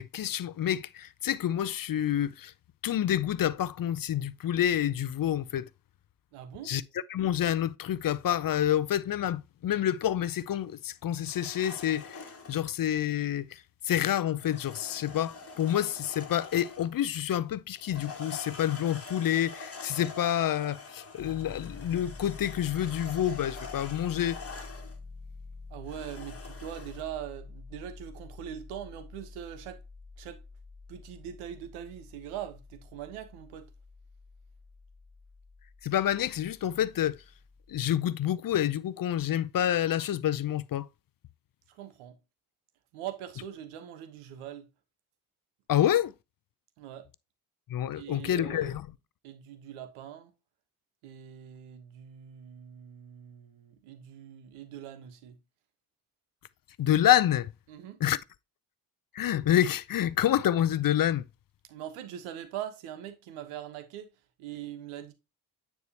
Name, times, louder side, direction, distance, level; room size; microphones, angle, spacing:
voice 1, 0.0-2.5 2.8-5.6 6.7-6.8 7.1-24.4 35.8-37.2 37.7-40.9 45.7-46.1 47.7-48.9 56.8-57.5 58.0-58.2 59.1-61.2, left 11 dB, 45° left, 0.6 m, -28 dB
voice 2, 6.3-6.7 25.7-29.8 30.2-30.4 30.9-33.7 41.7-42.2 42.9-44.7 46.8-47.1 47.9-48.8 49.2-50.3 51.0-55.4 57.7-58.0 61.7-64.1 64.4-65.1, right 10 dB, 80° right, 1.2 m, -42 dB
sound 1, 11.2-12.7 14.4-17.0 17.8-25.0 25.9-27.1, left 4 dB, 30° left, 1.9 m, -45 dB
Piano, 21.2-37.9, left 3 dB, ahead, 2.2 m, -48 dB
9.3 x 4.8 x 2.8 m
hypercardioid pair, 45°, 49 cm